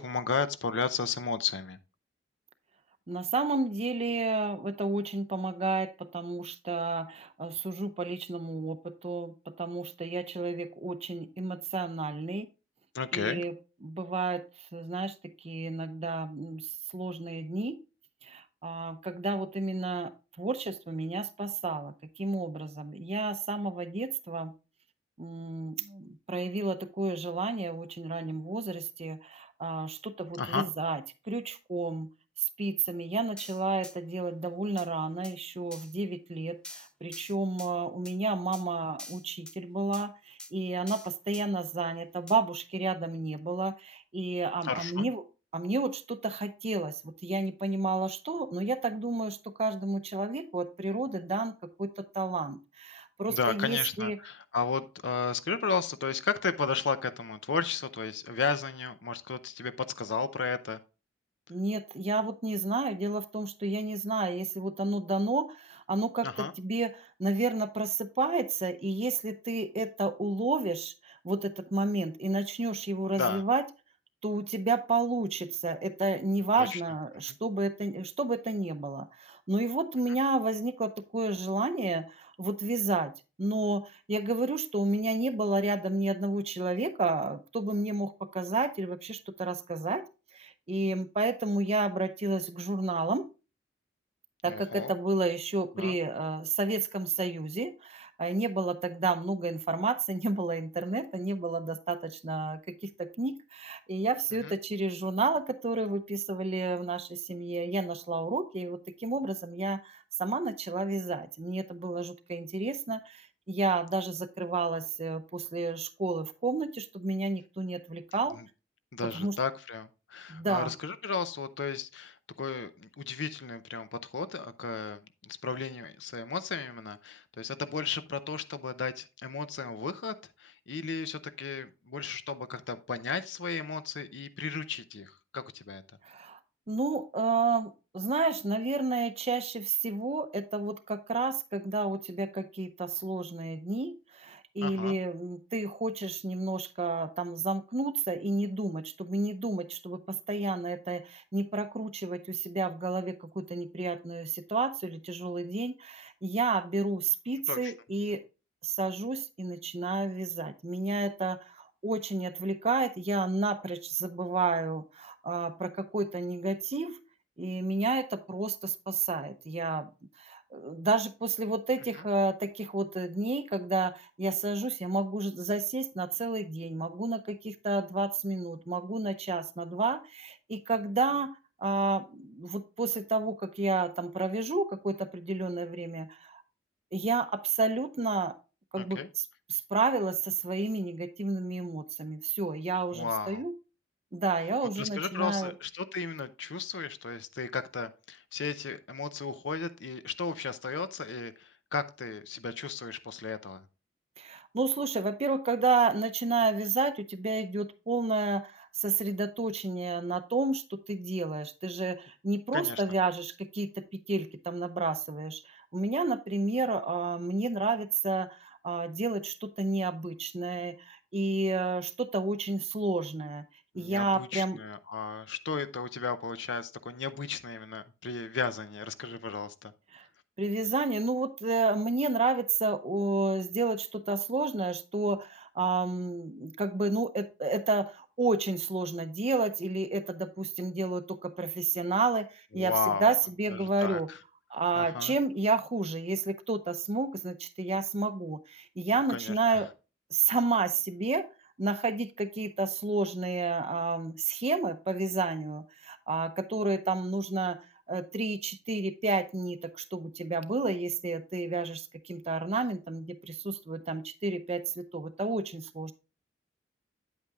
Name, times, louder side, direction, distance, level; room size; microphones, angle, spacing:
voice 1, 0.0-1.8 12.9-13.4 30.4-30.7 44.6-45.1 53.3-60.8 66.2-66.5 73.1-73.4 76.6-76.8 77.3-77.4 94.4-94.9 95.7-96.0 104.4-104.5 118.3-118.5 118.9-135.8 144.6-145.0 157.5-157.7 188.8-189.1 192.9-193.4 194.8-203.6 212.5-212.8 223.8-229.7 242.5-243.2 243.5-244.2 244.7-245.1 249.1-249.6, left 5 dB, 85° left, 0.6 m, -34 dB
voice 2, 3.1-12.5 13.1-13.5 13.8-16.6 16.9-17.8 18.2-20.1 20.4-24.5 25.2-31.0 31.3-32.1 32.6-45.2 45.5-51.5 51.8-54.2 61.5-73.6 74.2-83.1 83.4-90.0 90.4-93.2 94.4-113.2 113.5-118.4 119.1-119.3 120.3-120.7 136.0-136.4 136.7-158.2 158.6-167.0 167.4-169.9 170.2-186.4 186.9-188.3 188.7-189.0 189.5-193.5 194.1-195.5 204.2-223.4 223.7-224.6 229.9-230.0 230.4-242.7 243.0-244.1 244.5-249.7 250.1-251.3 251.6-257.6 257.9-265.9, right 3 dB, 35° right, 0.6 m, -31 dB
sound 1, 33.4-34.0 34.8-34.9 35.2-35.4 35.7-35.9 36.6-37.7 38.0-38.2 38.5-38.6 39.0-39.6 39.9-40.1 40.4-40.5 40.9-41.5 42.3-42.4, left 1 dB, 5° left, 0.4 m, -45 dB
9.0 x 8.3 x 2.4 m
head